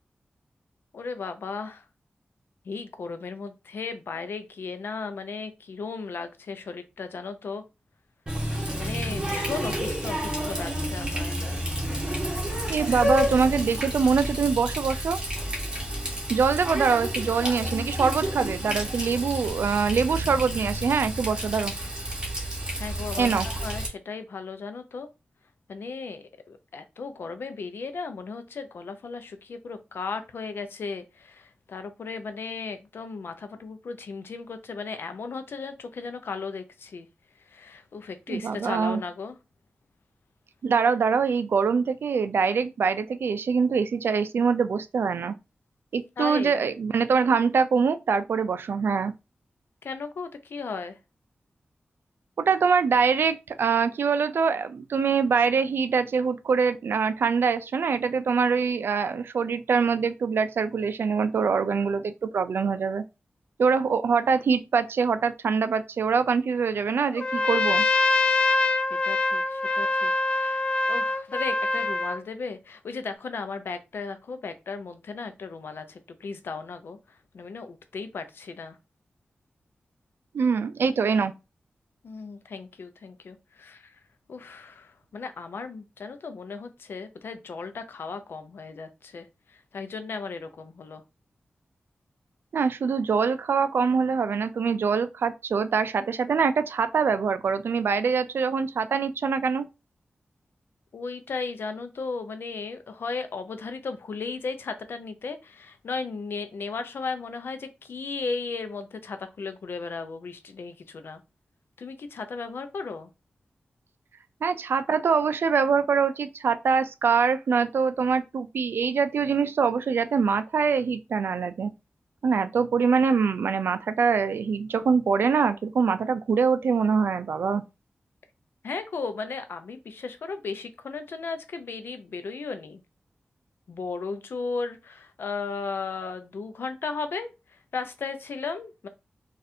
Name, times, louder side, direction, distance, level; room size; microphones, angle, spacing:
voice 1, 0.9-1.9 2.6-7.6 8.8-11.4 22.8-25.1 25.7-37.1 37.4-39.4 46.2-46.6 49.8-51.0 68.9-78.8 82.0-84.0 84.3-91.0 100.9-111.2 111.8-113.1 128.6-132.8 133.7-138.9, left 4 dB, 90° left, 0.5 m, -36 dB
Water tap faucet, 8.3-23.9, equal, 25° right, 1.2 m, -30 dB
voice 2, 12.7-15.2 16.3-21.7 23.2-23.5 38.3-39.0 40.6-45.3 45.9-49.1 52.4-63.0 63.6-67.8 80.3-81.3 92.5-99.7 114.4-121.7 122.2-127.6, right 5 dB, 85° right, 0.3 m, -24 dB
Trumpet, 67.2-72.2, left 3 dB, 30° left, 0.4 m, -24 dB
4.1 x 2.4 x 2.6 m
wide cardioid pair, 85°, 4 cm